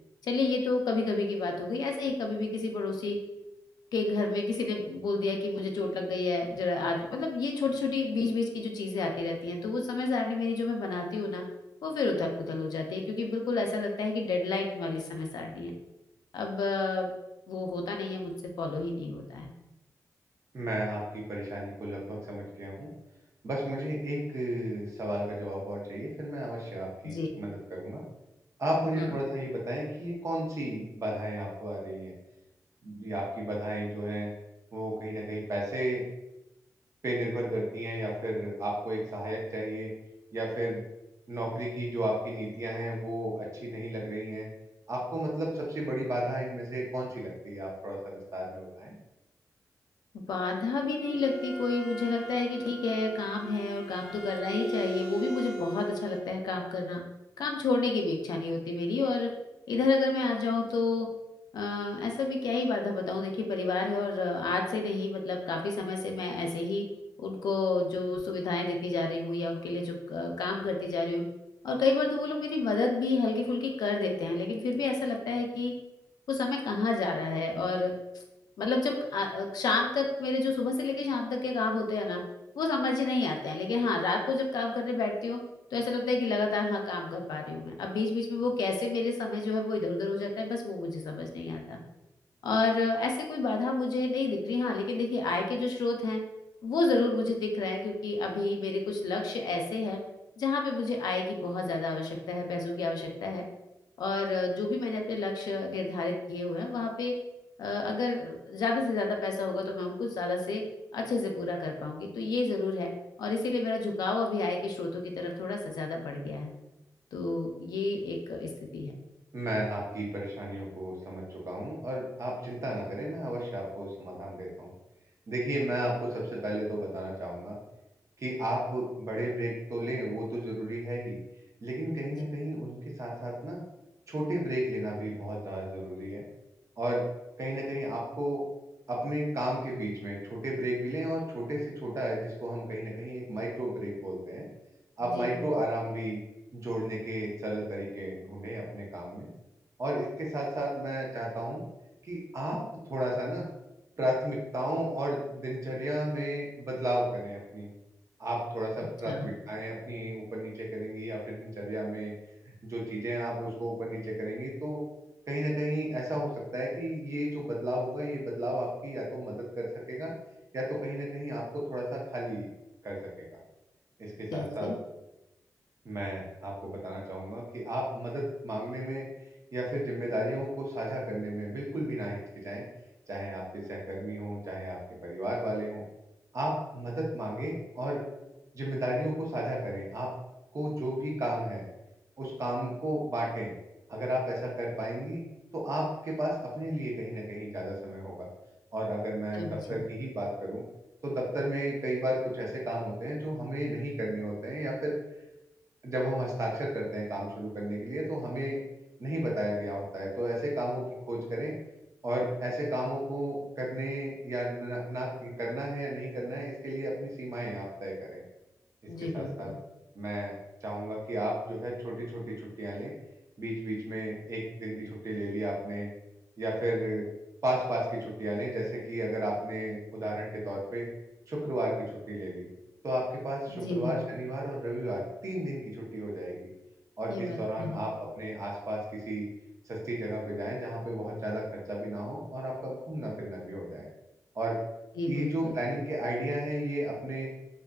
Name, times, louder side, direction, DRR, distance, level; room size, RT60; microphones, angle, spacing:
voice 1, 0.2-3.2 3.9-11.4 11.8-15.7 16.3-17.1 17.5-18.3 18.6-19.5 27.0-27.3 28.9-29.2 50.3-57.0 57.4-59.3 59.7-61.1 61.5-66.9 67.2-71.2 71.6-75.7 76.3-77.9 78.6-82.2 82.6-85.4 85.7-91.8 92.4-96.2 96.6-100.0 100.4-103.4 104.0-107.1 107.6-110.6 110.9-112.9 113.2-116.5 117.1-118.9 132.1-132.2 145.0-145.4 159.1-159.3 174.3-174.8 199.3-199.8 218.9-219.6 233.5-234.0 237.1-237.8 245.0-245.5, left 3 dB, 90° left, 3 dB, 0.4 m, -30 dB
voice 2, 20.5-22.9 23.4-28.0 28.6-32.1 32.8-34.3 34.7-36.0 37.0-39.9 40.3-40.8 41.3-44.5 44.9-48.9 119.3-124.7 125.3-127.6 128.2-131.2 131.6-133.6 134.1-136.2 136.8-137.0 137.4-138.4 138.9-144.5 145.0-146.2 146.5-149.3 149.8-151.6 152.1-153.4 154.0-157.7 158.2-162.1 162.4-164.8 165.3-170.1 170.5-172.5 172.8-173.4 174.0-174.7 175.8-179.0 179.5-182.6 183.1-183.4 183.7-185.8 186.3-188.0 188.5-190.1 190.5-191.6 192.2-193.5 193.9-195.2 195.5-198.3 198.7-200.6 201.0-205.0 205.8-208.6 209.0-211.5 212.0-218.2 219.1-219.5 219.9-220.4 220.6-222.9 223.4-225.9 226.4-227.0 227.4-230.9 231.3-232.5 232.8-236.5 237.0-239.2 239.6-243.8 244.3-244.6 245.1-247.3, right 1 dB, 50° right, -2 dB, 0.7 m, -33 dB
Bowed string instrument, 50.8-56.3, equal, 5° right, 0.8 m, -38 dB
2.5 x 2.3 x 2.2 m, 0.96 s
cardioid pair, 75°, 7 cm